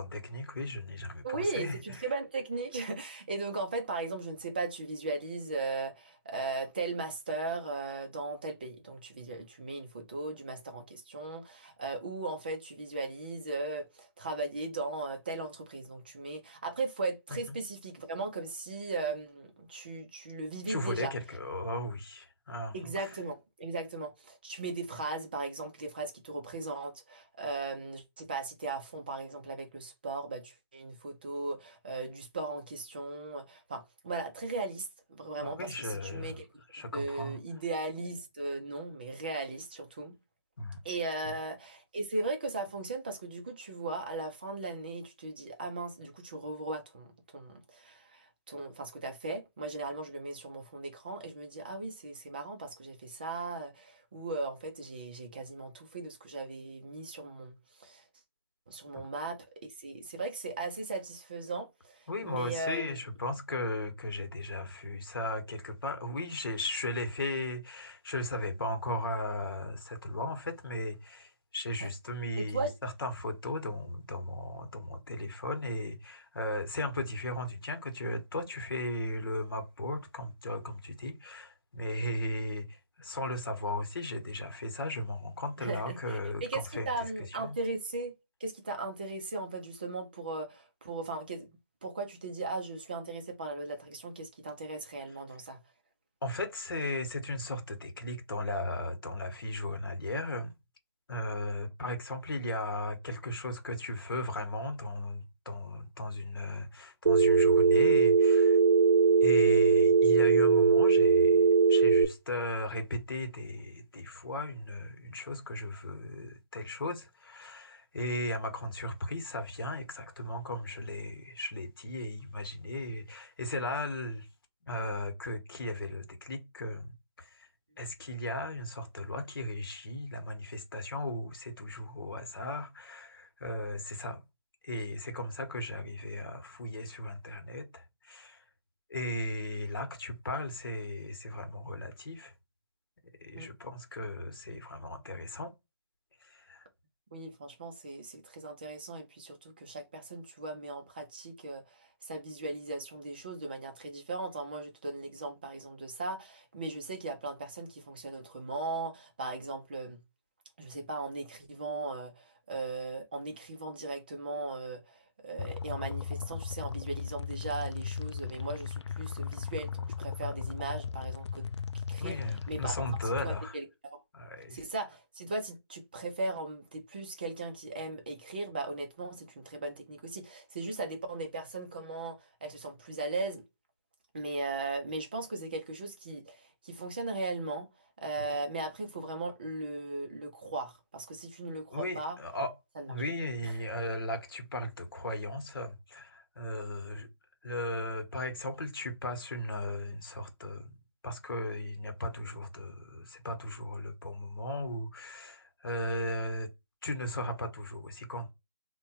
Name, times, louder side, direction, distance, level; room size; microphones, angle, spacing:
voice 1, 0.0-2.0 17.5-17.6 20.7-23.1 35.4-36.4 36.7-37.4 40.6-40.8 41.2-41.3 58.9-59.0 62.1-87.6 96.2-100.5 101.1-108.6 109.2-124.3 124.7-127.5 127.8-134.2 134.6-138.4 138.9-142.3 143.2-145.5 146.2-146.7 172.0-173.6 174.1-174.6 191.7-192.5 192.9-197.1 197.4-200.8 201.0-206.5 206.8-208.3, left 1 dB, 55° left, 1.1 m, -36 dB
voice 2, 1.2-21.1 22.7-36.4 36.9-40.1 40.8-58.0 58.7-59.4 59.8-63.0 71.8-71.9 72.4-72.7 85.6-88.1 88.4-91.5 91.8-95.6 109.1-109.2 143.3-143.5 144.5-144.6 147.1-160.0 160.6-171.5 171.9-172.2 172.5-172.8 173.2-174.0 174.5-183.4 184.1-187.7 188.0-192.2 192.8-192.9 193.4-193.5, right 3 dB, 20° right, 0.5 m, -37 dB
Telephone, 107.1-112.1, right 5 dB, 70° right, 0.7 m, -21 dB
sound 1, 165.4-173.4, left 6 dB, 85° left, 0.4 m, -36 dB
3.3 x 2.2 x 4.2 m
figure-of-eight pair, 170°, 14 cm